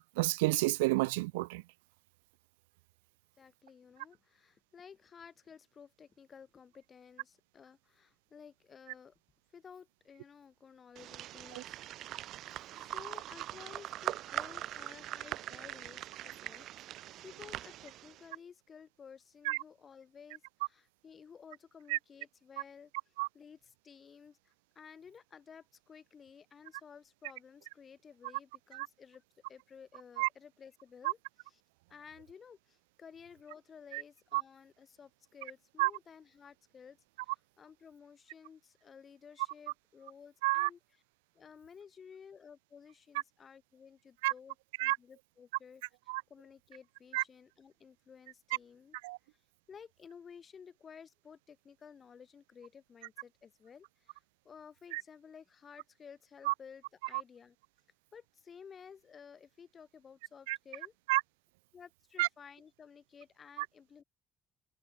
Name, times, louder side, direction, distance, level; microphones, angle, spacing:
voice 1, 0.2-1.6 19.5-19.6 21.9-22.0 23.2-23.3 30.2-30.3 34.3-34.4 35.8-35.9 40.4-40.7 44.2-44.3 44.8-45.0 46.1-46.2 47.1-47.2 49.0-49.2 54.9-55.0 56.5-56.6 60.5-60.6 61.1-61.2 62.2-62.3, right 23 dB, 85° right, 0.4 m, -29 dB
voice 2, 3.4-9.2 9.5-11.9 12.7-29.2 29.5-31.6 31.9-41.0 41.3-45.8 46.3-49.0 49.7-57.6 58.1-60.9 61.7-64.0, left 6 dB, 45° left, 5.7 m, -55 dB
sound 1, 11.0-18.3, right 13 dB, 70° right, 2.4 m, -42 dB
hypercardioid pair, 60°, 0 cm